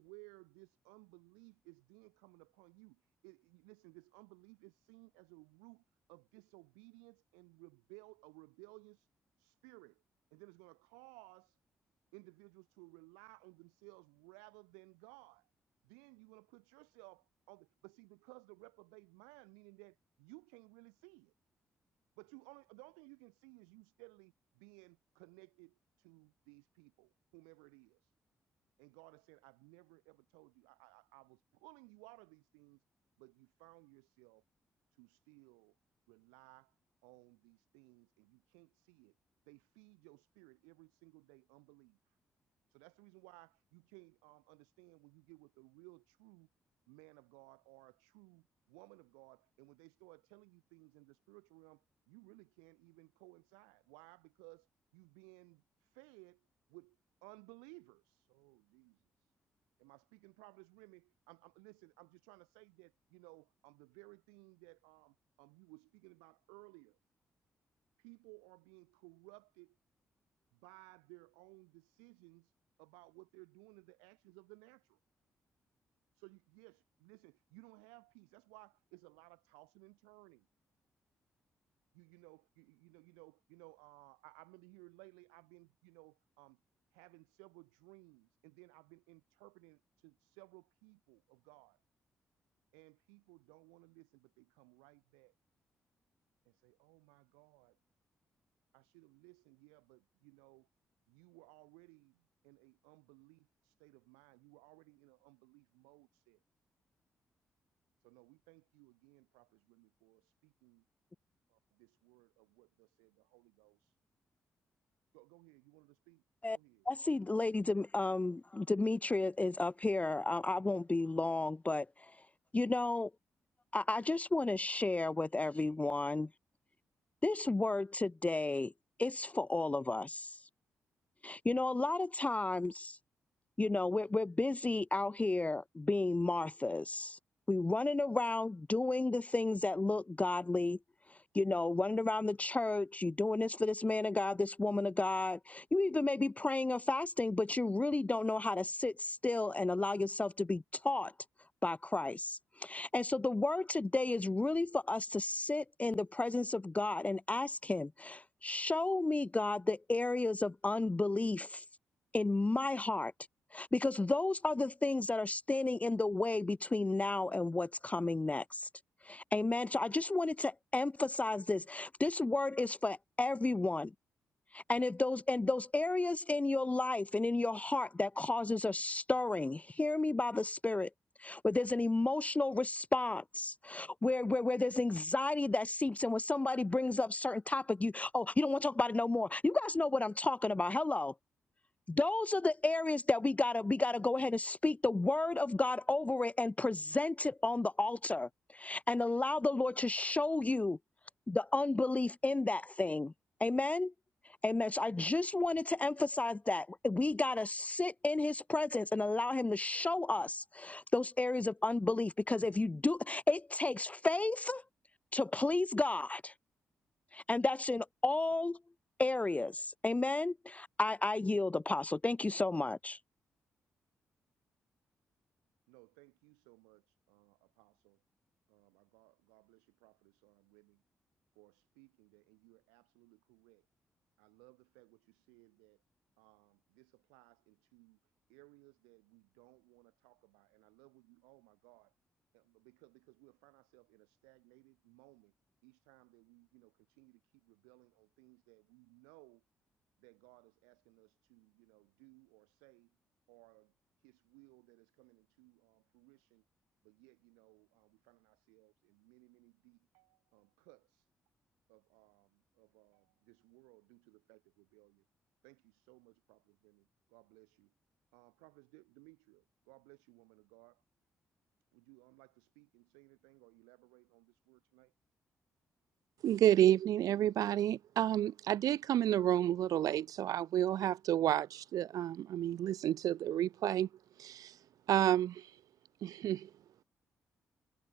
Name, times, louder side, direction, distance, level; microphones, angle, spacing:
voice 1, 0.0-9.1 9.4-10.0 10.3-11.6 12.1-15.5 15.8-21.3 22.2-28.1 28.8-32.8 33.2-34.4 34.9-35.8 36.1-36.8 37.0-39.2 39.5-42.2 42.7-46.5 46.9-59.3 59.8-67.0 68.0-69.8 70.5-72.5 72.8-75.0 76.1-80.5 81.9-86.6 86.9-91.8 92.7-95.3 96.4-97.8 98.7-100.7 101.1-106.4 108.0-110.8 111.5-114.0 115.1-116.2 116.5-116.9 225.7-228.0 228.5-230.8 231.4-233.7 234.2-235.8 236.2-241.9 242.3-245.3 245.6-249.4 250.0-253.0 253.3-256.4 256.8-261.1 261.7-265.1 265.4-267.7 268.1-270.8 271.7-274.9, right 40 dB or more, 85° right, 1.9 m, -60 dB
voice 2, 116.9-122.2 122.5-123.1 123.7-126.3 127.2-128.7 129.0-130.4 131.2-133.0 133.6-137.2 137.5-140.8 141.1-151.1 151.6-161.6 162.1-163.1 163.5-168.7 169.0-173.9 174.5-180.9 181.2-191.1 191.9-200.8 201.3-203.1 203.4-203.9 204.2-214.6 215.1-216.3 217.1-218.6 219.0-223.0, left 2 dB, 20° left, 0.7 m, -32 dB
voice 3, 276.2-283.9 284.2-284.5 284.9-285.4 286.0-286.5, right 12 dB, 65° right, 0.4 m, -30 dB
hypercardioid pair, 40°, 6 cm